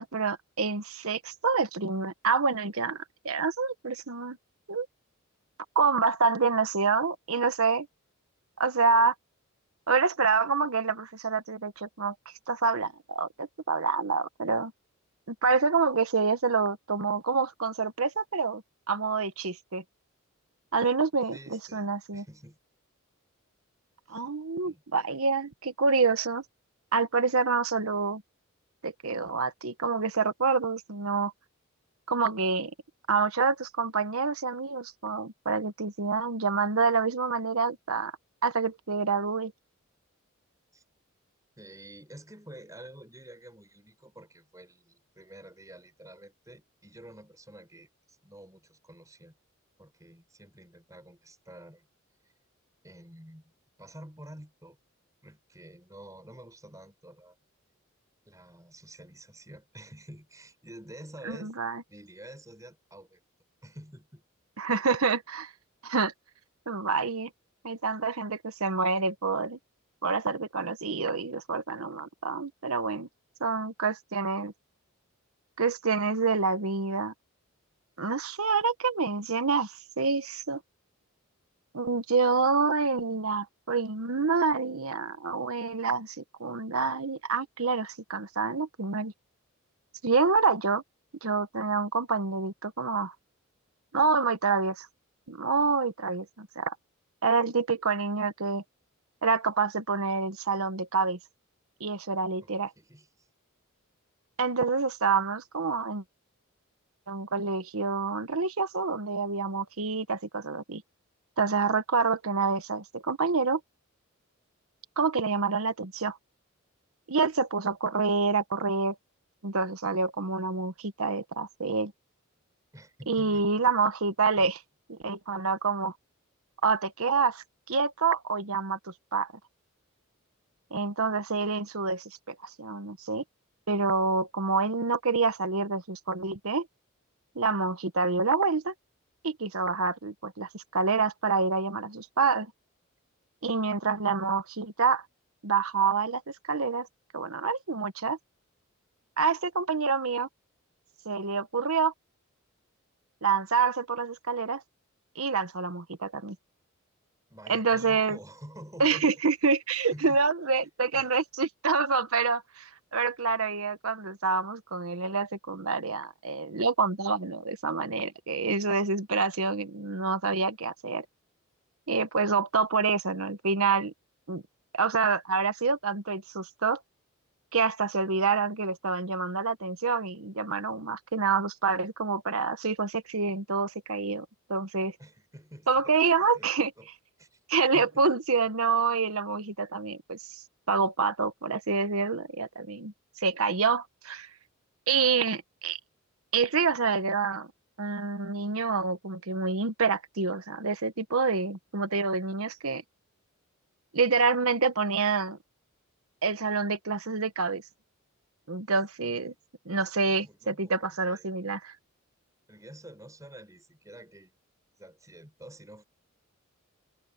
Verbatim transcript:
Pero en sexto de primaria. Ah, bueno, ya, ya eras una persona mm, con bastante noción y no sé, o sea, hubiera esperado como que la profesora te hubiera dicho como, ¿qué estás hablando? ¿Qué estás hablando? Pero parece como que si ella se lo tomó como con sorpresa, pero a modo de chiste. Al menos me, Sí, me sí. suena así. Ah, vaya, qué curioso. Al parecer no solo te quedó a ti como que ese recuerdo, sino como que a muchos de tus compañeros y amigos, como para que te sigan llamando de la misma manera hasta, hasta que te gradúes. Sí, es que fue algo, yo diría que muy único porque fue el primer día literalmente y yo era una persona que pues, no muchos conocían porque siempre intentaba contestar en pasar por alto porque no, no me gusta tanto la, la socialización. Y desde esa Mm, vez va- mi nivel social aumentó. Vaya, hay tanta gente que se muere por, por hacerte conocido y se esfuerzan un montón. Pero bueno, son cuestiones, cuestiones de la vida. No sé, ahora que mencionas eso, yo en la primaria o en la secundaria, ah, claro, sí, cuando estaba en la primaria. Si bien no era yo, yo tenía un compañerito como muy, muy travieso, muy travieso, o sea, era el típico niño que era capaz de poner el salón de cabeza, y eso era literal. Ok. Entonces estábamos como en un colegio religioso donde había monjitas y cosas así. Entonces recuerdo que una vez a este compañero como que le llamaron la atención y él se puso a correr, a correr. Entonces salió como una monjita detrás de él y la monjita le, le dijo, no, como, o te quedas quieto o llama a tus padres. Entonces él en su desesperación, no sé, pero como él no quería salir de su escondite, la monjita dio la vuelta y quiso bajar pues las escaleras para ir a llamar a sus padres. Y mientras la monjita bajaba las escaleras, que bueno, no eran muchas, a este compañero mío se le ocurrió lanzarse por las escaleras y lanzó a la monjita también. Vaya, qué Entonces, loco. no sé, sé que no es chistoso, pero, pero claro, ya cuando estábamos con él en la secundaria, eh, lo contaba, ¿no? De esa manera, que en su desesperación que no sabía qué hacer, eh, pues optó por eso, ¿no? Al final, mm, o sea, habrá sido tanto el susto que hasta se olvidaron que le estaban llamando la atención y llamaron más que nada a sus padres como para su hijo se accidentó, se cayó. Entonces, como que digamos que Cierto. que le funcionó y la monjita también, pues, pagó pato, por así decirlo, ella también se cayó. Y, y sí, o sea, era un niño como que muy hiperactivo, o sea, de ese tipo de, como te digo, de niños que literalmente ponían el salón de clases de cabeza. Entonces, no sé si a ti te pasó algo Porque, similar. porque eso no suena ni siquiera que se accidentó, sino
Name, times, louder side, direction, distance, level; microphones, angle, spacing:
voice 1, 0.0-3.0 3.2-4.4 4.7-4.9 5.7-7.9 8.6-9.1 9.9-12.1 12.5-14.7 15.3-18.6 18.9-19.8 20.7-22.2 24.1-26.4 26.9-28.2 28.8-31.3 32.1-32.7 33.1-38.1 38.4-39.5 61.2-61.8 64.6-65.5 65.8-66.1 66.7-67.3 67.6-69.6 70.0-73.1 73.4-74.5 75.6-77.1 78.0-80.6 81.7-89.1 90.0-90.8 91.2-93.1 93.9-94.9 95.3-96.7 97.2-98.6 99.2-101.2 101.8-102.7 104.4-106.0 107.1-110.8 111.4-113.6 115.0-116.2 117.1-119.0 119.4-121.9 123.1-124.5 124.9-125.9 126.6-128.8 129.1-129.3 130.7-133.2 133.7-136.7 137.3-138.7 139.2-142.5 143.4-145.0 145.4-146.2 146.5-146.9 147.1-148.2 149.2-150.3 151.0-151.9 153.2-154.6 155.2-156.4 157.5-158.2 158.8-171.0 171.9-173.9 174.3-174.4 174.7-176.8 177.5-184.9 185.7-186.7 187.5-190.3 190.7-194.3 194.9-195.8 196.3-197.5 197.8-202.8 203.9-205.4 206.2-207.6 208.5-209.3 209.6-211.7, right 4 dB, 80° right, 1.2 m, -27 dB
voice 2, 21.3-21.9 22.1-22.6 24.1-24.3 24.6-24.8 40.7-40.8 41.6-49.3 49.8-51.9 52.8-53.5 53.8-54.8 55.2-57.4 58.3-61.6 61.9-63.2 63.6-64.2 102.4-102.5 102.8-103.3 122.7-123.5 124.4-124.5 143.7-143.8 157.3-159.1 159.9-160.2 160.9-161.1 185.0-186.5 186.8-186.9 187.2-187.4 187.7-188.0 209.8-211.3 212.5-214.3 214.8-215.8, right 1 dB, 15° right, 5.4 m, -49 dB
head